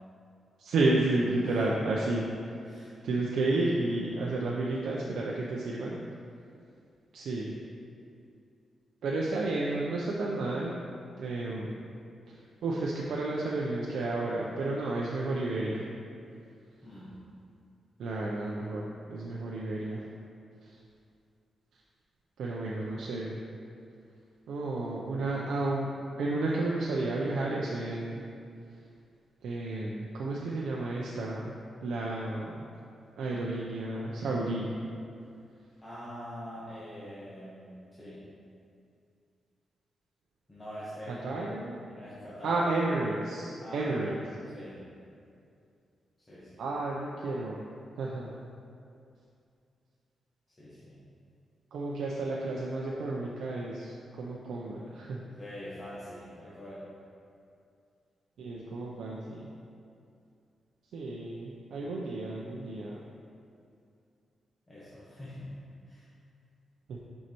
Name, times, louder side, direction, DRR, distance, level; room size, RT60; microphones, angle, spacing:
voice 1, 0.6-2.3 3.0-6.0 7.1-7.5 9.0-10.7 11.2-11.7 12.3-15.9 18.0-20.0 20.6-20.7 22.4-23.3 24.5-25.9 26.2-28.2 29.4-31.5 31.8-32.7 33.2-34.8 41.1-41.8 42.4-44.2 46.6-47.6 48.0-48.3 51.7-55.2 58.4-59.5 60.9-63.0 66.9-67.0, right 2 dB, 90° right, -4 dB, 0.5 m, -31 dB
voice 2, 1.4-1.8 2.7-2.9 16.8-17.2 35.8-38.2 40.5-41.4 41.9-42.6 43.6-44.2 44.5-44.8 46.3-46.6 50.6-51.0 55.4-56.8 64.7-65.6 65.9-66.1, equal, 20° left, -11 dB, 1.1 m, -44 dB
6.1 x 5.4 x 3.0 m, 2.4 s
wide cardioid pair, 140°, 0 cm